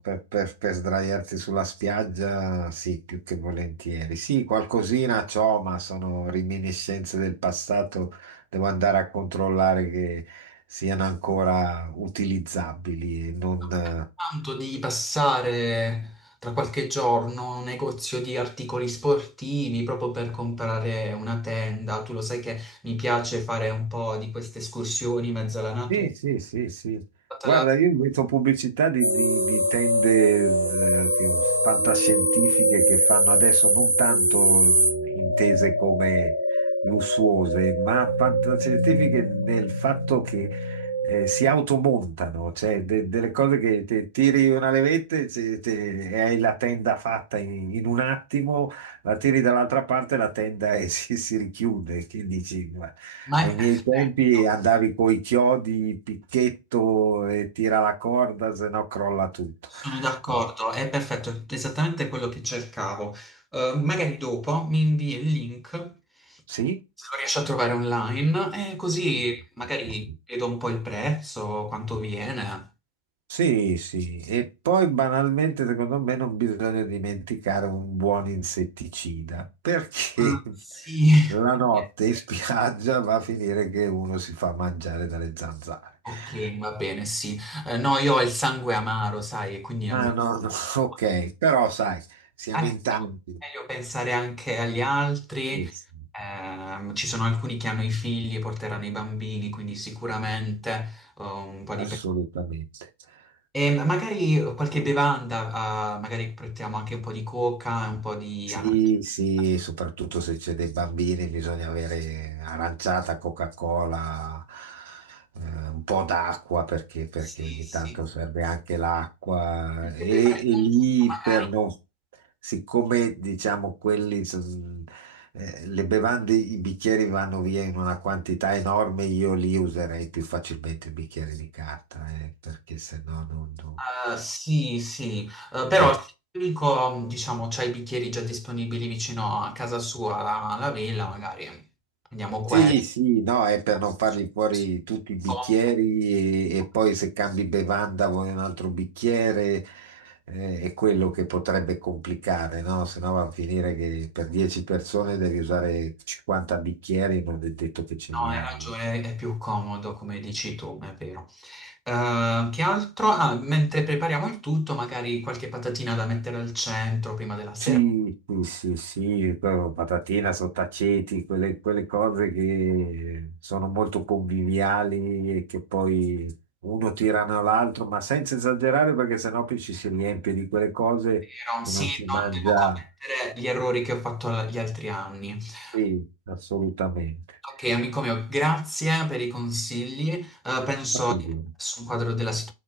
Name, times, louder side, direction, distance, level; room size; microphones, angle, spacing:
voice 1, 0.0-14.1 25.9-27.0 27.4-60.4 66.5-66.8 73.3-80.5 81.3-85.8 86.1-86.5 89.9-93.4 95.5-95.7 101.8-102.9 108.5-121.7 122.4-134.2 135.8-135.9 142.5-158.7 167.6-176.3 176.6-181.2 181.6-182.8 185.7-187.1 187.6-187.7 190.9-191.4, right 7 dB, 55° right, 0.4 m, -25 dB
voice 2, 14.2-16.1 16.4-26.1 27.3-27.6 53.3-54.1 54.3-54.4 59.7-65.9 66.3-66.4 67.0-72.7 80.2-80.4 80.7-81.4 81.8-81.9 86.0-90.1 92.5-92.7 93.4-95.7 96.1-102.0 103.5-108.8 117.3-118.0 119.8-120.4 121.1-121.5 133.8-136.1 136.3-141.6 142.1-142.7 144.5-144.6 145.3-145.5 158.1-167.8 181.3-182.7 183.0-185.8 187.4-191.2 191.6-192.5, equal, ahead, 0.6 m, -28 dB
sound 1, 29.0-41.6, right 1 dB, 80° left, 0.5 m, -22 dB
3.8 x 2.1 x 2.5 m
figure-of-eight pair, 90°, 0 cm